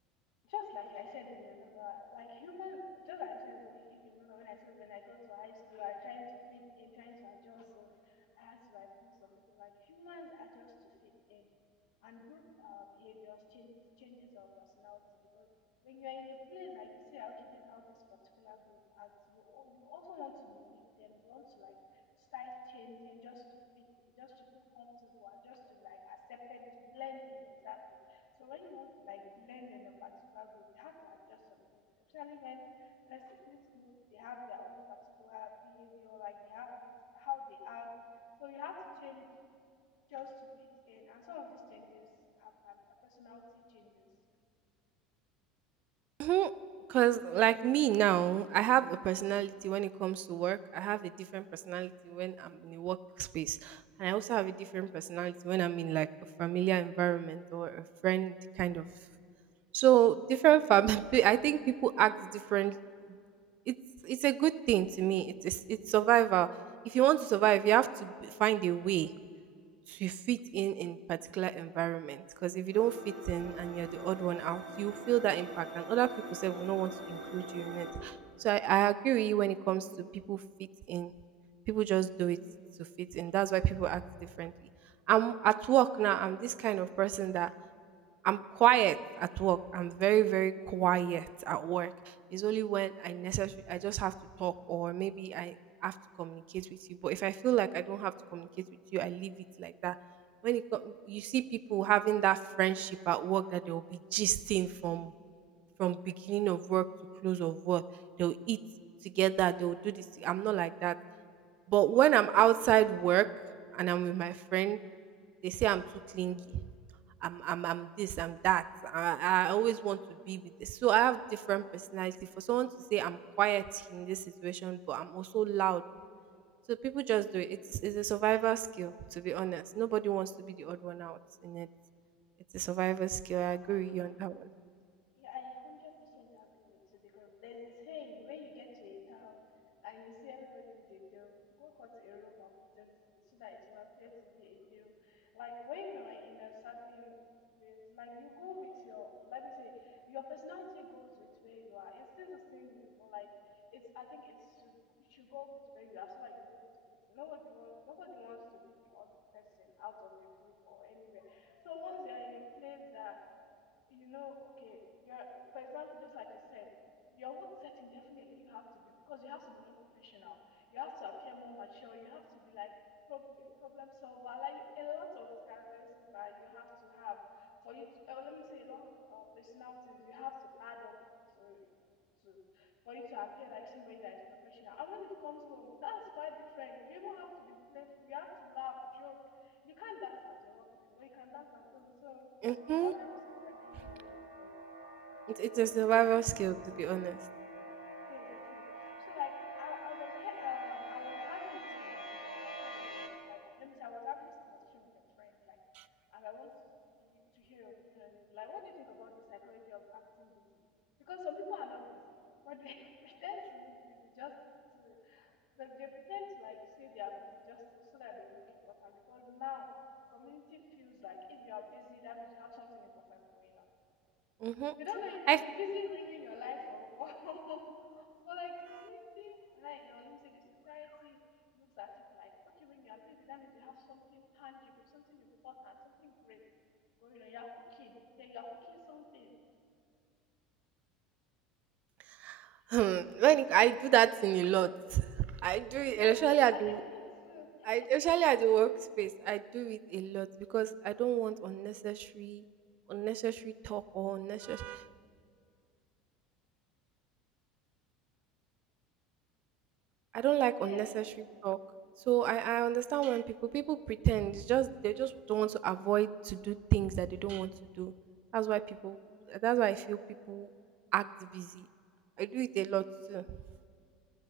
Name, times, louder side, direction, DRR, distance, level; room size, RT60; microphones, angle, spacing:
voice 1, 0.5-7.9 8.4-10.7 11.0-11.5 12.0-13.7 14.0-15.0 15.3-15.5 15.8-17.8 18.3-21.7 22.3-23.4 23.8-27.8 28.1-31.4 31.7-31.8 32.1-37.9 38.4-39.3 40.1-40.3 40.6-43.4 43.7-44.1 133.5-133.9 135.2-139.4 139.8-141.3 141.6-142.9 143.3-147.2 147.5-153.3 153.7-154.7 155.1-156.6 157.1-158.4 158.7-159.1 159.3-163.2 163.9-166.7 167.1-168.6 169.1-172.7 173.1-180.3 180.6-180.9 181.4-181.6 182.2-189.2 189.4-192.3 192.8-193.1 193.4-194.5 195.9-196.1 198.1-199.3 199.6-205.6 206.1-206.5 207.1-210.4 211.1-212.0 212.4-214.3 214.7-219.7 220.1-223.7 224.8-227.6 228.0-231.2 231.5-236.4 237.0-239.3 245.8-247.9 260.6-261.0, left 6 dB, 60° left, 3 dB, 1.8 m, -48 dB
voice 2, 46.2-46.5 46.9-56.1 56.4-58.9 59.7-62.8 63.7-63.8 64.0-66.5 66.8-69.1 69.9-79.9 80.1-80.4 80.9-81.1 81.7-82.4 83.0-84.5 85.1-87.5 88.2-95.6 95.8-98.7 98.9-100.0 100.4-105.1 105.8-106.9 107.2-107.8 108.2-108.6 109.0-111.0 111.7-113.3 113.7-114.8 115.4-115.9 116.1-116.4 117.2-120.0 120.3-125.8 126.7-131.7 132.5-134.5 192.4-192.9 195.3-197.2 224.4-224.7 225.3-225.4 242.2-245.1 245.4-246.8 247.6-252.4 252.9-254.9 260.1-261.0 261.4-261.6 262.1-267.5 267.8-267.9 268.3-269.0 269.3-270.0 270.3-270.5 270.9-271.7 272.2-273.2, right 13 dB, 40° right, 19 dB, 0.4 m, -30 dB
sound 1, 72.7-77.9, right 1 dB, 85° right, 2.4 m, -44 dB
sound 2, 192.5-203.1, right 1 dB, 90° left, 1.2 m, -47 dB
15.5 x 13.0 x 6.8 m, 2.2 s
figure-of-eight pair, 70°, 4 cm